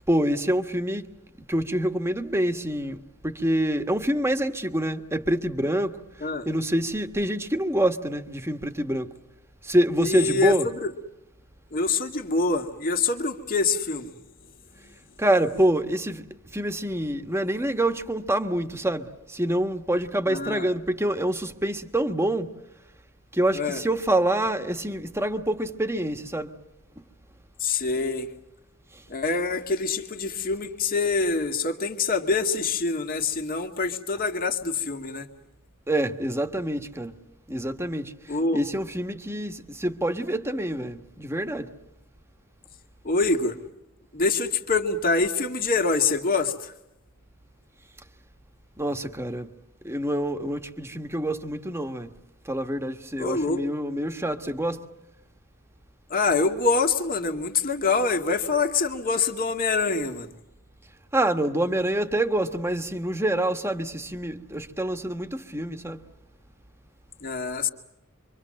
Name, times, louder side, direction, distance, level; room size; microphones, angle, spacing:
voice 1, 0.1-1.1 1.5-6.0 6.4-9.1 9.6-10.6 15.2-16.3 16.5-22.5 23.3-26.5 27.0-27.1 35.9-37.1 37.5-38.1 38.5-41.7 48.8-49.5 49.8-52.1 52.4-54.8 61.1-66.0, right 1 dB, 10° right, 1.4 m, -26 dB
voice 2, 10.0-10.9 11.7-14.1 20.3-20.7 23.5-23.8 27.6-28.3 29.1-35.3 38.3-38.6 43.0-43.6 44.1-46.7 53.2-53.6 56.1-60.3 67.2-67.7, left 4 dB, 45° left, 2.1 m, -25 dB
26.5 x 25.0 x 7.7 m
head